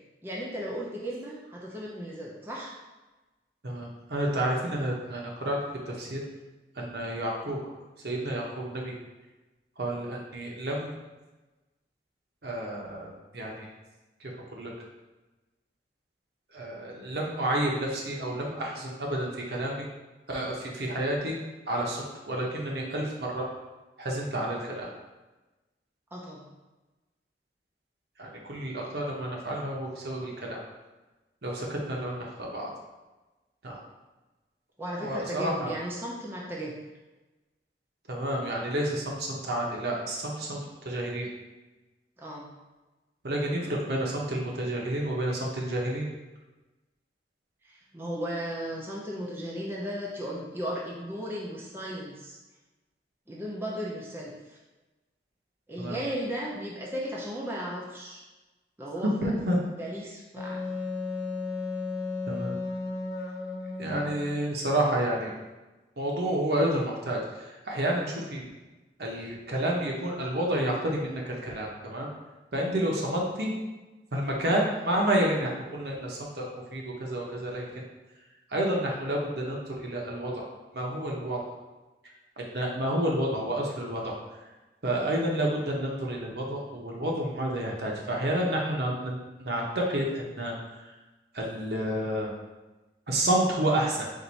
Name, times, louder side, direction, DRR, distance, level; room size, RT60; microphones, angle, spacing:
voice 1, 0.2-2.8 26.1-26.5 34.8-36.7 42.2-42.5 47.6-52.4 53.3-54.6 55.7-58.2 58.8-59.3 59.8-60.6, equal, 15° right, -4 dB, 0.5 m, -35 dB
voice 2, 3.6-5.6 6.0-6.2 6.8-7.7 8.0-8.9 9.8-10.9 12.4-13.7 14.2-14.7 16.5-19.9 20.3-21.3 21.7-23.5 24.0-24.9 28.2-30.6 31.4-32.7 33.6-33.8 35.0-35.8 38.1-40.6 40.8-41.3 43.2-46.1 55.8-56.0 59.2-59.6 62.3-62.5 63.8-65.3 66.0-68.4 69.0-72.1 72.5-73.5 74.1-76.4 76.7-77.7 78.5-80.5 80.7-81.4 82.4-84.2 84.8-90.9 91.3-92.3 93.1-94.0, right 1 dB, 65° right, -2 dB, 0.8 m, -30 dB
Wind instrument woodwind instrument, 60.4-64.4, left 3 dB, 65° left, 0.8 m, -34 dB
4.4 x 2.6 x 4.0 m, 1.1 s
head